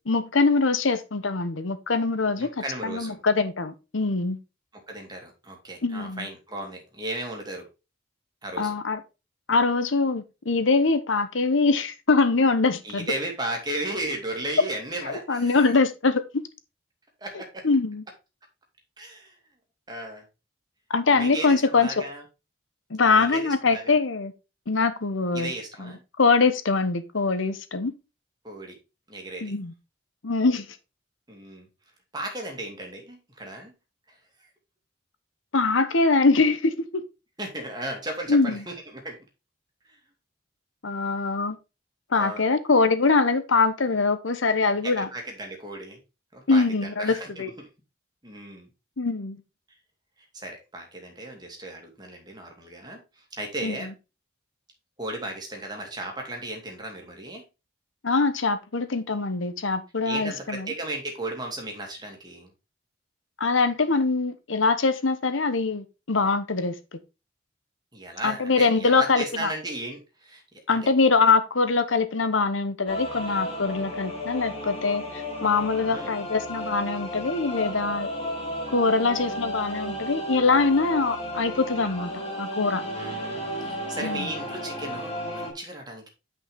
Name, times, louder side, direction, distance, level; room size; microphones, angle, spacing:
voice 1, 0.1-2.5 2.8-4.4 5.8-6.3 8.6-9.0 9.5-13.1 15.0-16.4 17.6-18.0 20.9-22.0 22.9-24.3 24.7-25.5 25.8-25.9 26.2-27.9 29.4-29.7 30.2-30.7 35.5-37.0 38.3-38.6 40.8-41.6 42.1-45.1 46.5-47.5 49.0-49.4 53.6-53.9 58.0-60.7 63.4-66.7 68.2-69.5 70.7-78.1 78.7-82.8 84.0-84.3, left 4 dB, 75° left, 0.9 m, -23 dB
voice 2, 2.4-3.2 4.7-7.7 8.4-8.7 12.8-15.7 17.2-17.6 19.0-19.4 19.9-20.2 21.1-22.2 22.9-23.9 25.3-26.0 28.4-28.8 29.1-29.5 31.3-31.7 32.1-33.7 34.1-34.2 37.4-39.2 42.1-42.4 44.8-46.0 46.3-47.7 48.2-48.7 50.3-53.9 55.0-57.4 60.1-62.5 67.9-70.4 70.7-70.9 75.6-76.1 82.9-86.1, right 1 dB, 20° right, 2.4 m, -35 dB
sound 1, 72.9-85.5, equal, 30° left, 2.6 m, -33 dB
9.3 x 5.5 x 3.5 m
head